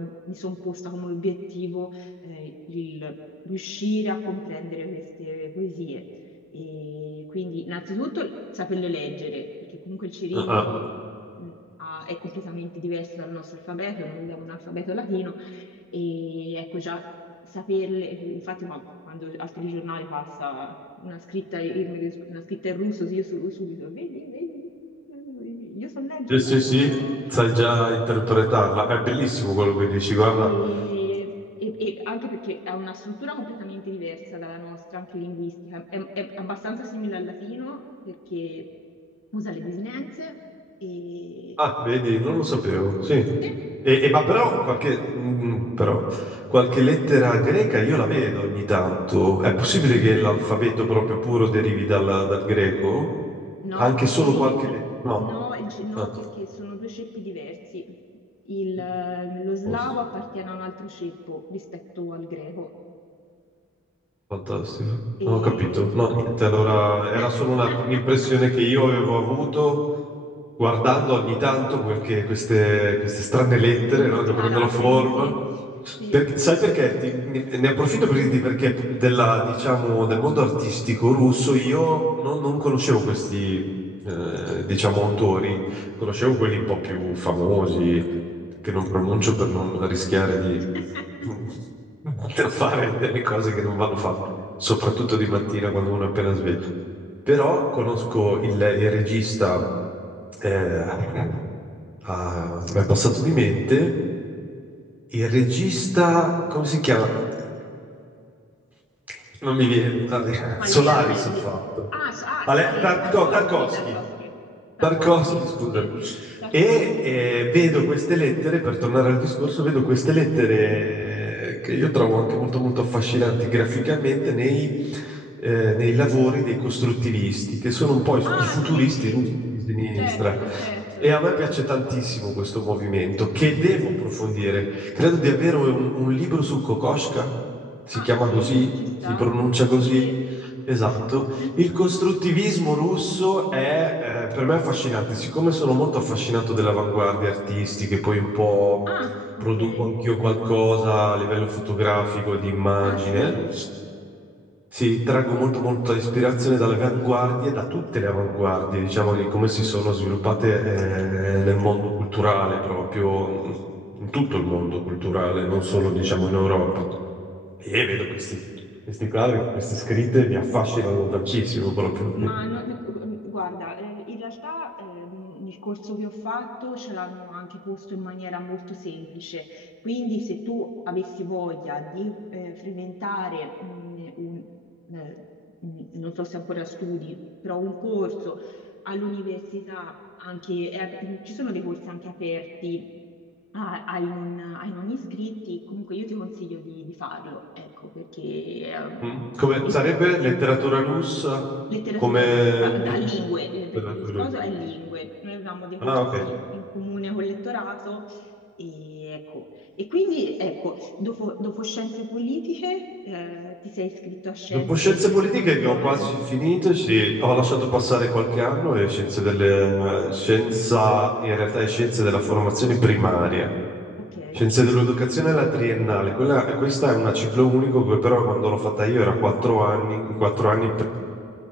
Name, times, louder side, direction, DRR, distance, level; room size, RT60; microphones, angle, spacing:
voice 1, 0.0-3.2 3.4-6.0 6.5-9.5 9.9-10.8 11.4-11.5 11.8-17.0 17.5-27.2 28.3-28.4 30.4-31.3 31.6-38.6 39.3-40.4 40.8-41.6 43.4-43.5 53.6-54.7 55.2-58.0 58.5-62.7 65.2-66.0 67.1-68.3 73.9-75.4 76.0-76.2 90.3-91.6 110.6-111.6 111.9-114.3 114.8-115.4 115.7-115.9 116.4-116.8 128.2-129.2 130.0-131.1 137.9-139.3 140.0-140.1 140.8-141.5 148.9-149.9 152.8-153.5 172.1-184.5 184.9-185.2 185.6-187.2 187.4-192.9 193.5-199.3 199.6-199.7 201.7-208.2 208.6-209.5 209.8-216.1 224.0-224.4, left 2 dB, 70° left, 4 dB, 1.7 m, -31 dB
voice 2, 26.3-27.0 27.3-30.5 41.6-43.3 43.8-53.1 53.7-54.5 55.0-55.2 56.0-56.1 59.7-59.8 64.3-65.0 65.2-69.8 70.6-75.3 75.8-83.6 84.0-88.0 88.6-90.6 91.3-91.4 92.0-94.1 94.6-96.6 97.3-99.7 100.4-101.4 102.0-103.9 105.1-107.2 109.4-111.6 112.5-113.9 114.8-115.3 115.6-116.1 116.5-130.7 131.0-137.3 137.9-138.7 139.1-140.1 140.7-141.2 141.6-148.8 149.4-153.4 154.7-163.6 163.9-166.8 167.6-168.4 168.9-172.3 199.0-201.5 202.0-202.8 203.9-204.2 205.8-206.2 214.5-223.5 224.3-230.8, equal, 10° right, -1 dB, 3.9 m, -21 dB
29.5 x 29.0 x 4.8 m, 2.3 s
head